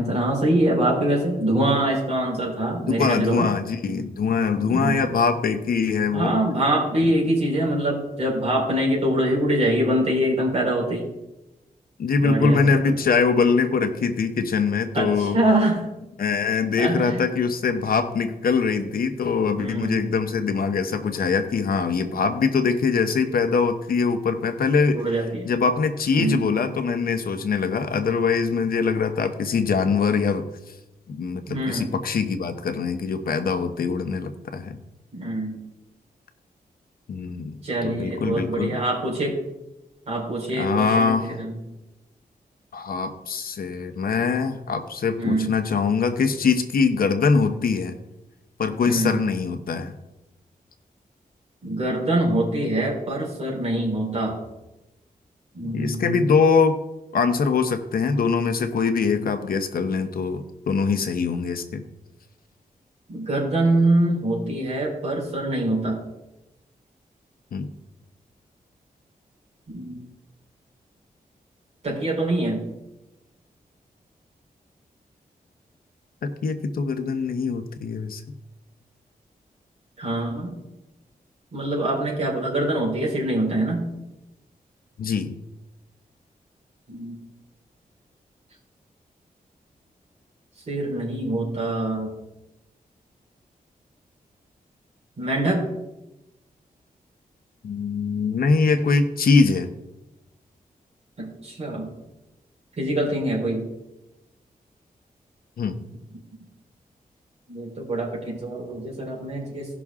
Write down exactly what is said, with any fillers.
Answer हाँ सही है, भाप है वैसे, धुआं इसका आंसर था मेरी धुआं नजरों में। धुआं जी। धुआं धुआं या भाप एक ही है वो। हाँ भाप भी एक ही चीज है, मतलब जब भाप बनेगी तो उड़ उड़ जाएगी, बनते ही एकदम पैदा होती है। जी समझ बिल्कुल, गए। मैंने अभी चाय उबलने को रखी थी किचन में, तो अच्छा। मैं देख रहा था कि उससे भाप निकल रही थी, तो अभी मुझे हम्म। एकदम से दिमाग ऐसा कुछ आया कि हाँ, ये भाप भी तो देखिए जैसे ही पैदा होती है ऊपर पे पहले। उड़ जाती है। जब आपने चीज बोला तो मैंने सोचने लगा, अदरवाइज मुझे लग रहा था आप किसी जानवर या मतलब किसी हम्म। पक्षी की बात कर रहे हैं कि जो पैदा होते ही उड़ने लगता है। हम्म। हम्म, तो चलिए बिल्कुल बहुत बिल्कुल। बढ़िया, आप पूछे, आप पूछिए क्वेश्चन आ, फिर। आपसे मैं आपसे पूछना हम्म। चाहूंगा, किस चीज की गर्दन होती है पर कोई सर हम्म। नहीं होता है। गर्दन होती है पर सर नहीं होता। इसके भी दो आंसर हो सकते हैं, दोनों में से कोई भी एक आप गैस कर लें तो दोनों ही सही होंगे इसके। गर्दन होती है पर सर नहीं होता। हम्म, तकिया तो नहीं है? तकिया की तो गर्दन नहीं होती है वैसे। हाँ, मतलब आपने क्या बोला, गर्दन होती है सिर नहीं होता है ना? जी। सिर नहीं होता। मेंढक? हम्म, नहीं, ये कोई चीज है। अच्छा, फिजिकल थिंग है कोई? हम्म। ये तो बड़ा कठिन सवाल पूछा सर आपने, इसके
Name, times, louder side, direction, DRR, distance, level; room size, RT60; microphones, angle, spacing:
voice 1, 0.0-3.5 4.6-5.0 6.1-11.1 12.2-12.9 14.9-15.8 16.8-17.2 19.6-20.0 24.9-25.5 26.1-26.4 31.5-31.9 35.1-35.6 37.6-39.4 40.1-41.5 45.2-45.5 48.9-49.1 51.6-54.4 55.6-56.2 63.1-66.0 69.7-70.0 71.8-72.6 80.0-80.5 81.5-83.9 86.9-87.2 90.7-92.1 95.2-95.6 101.2-101.9 102.8-103.6 107.5-109.7, right 1 dB, 45° right, -3 dB, 3.9 m, -24 dB
voice 2, 2.8-6.4 12.0-15.4 16.2-25.0 25.4-30.5 31.1-34.8 37.1-38.8 40.6-41.4 42.7-47.9 48.6-49.9 55.6-56.8 57.1-61.8 67.5-67.7 76.2-78.2 85.0-85.3 97.6-99.7 105.6-105.8, left 5 dB, 75° left, 8 dB, 0.9 m, -23 dB
17.0 x 6.1 x 3.6 m, 0.96 s
wide cardioid pair, 170°, 15 cm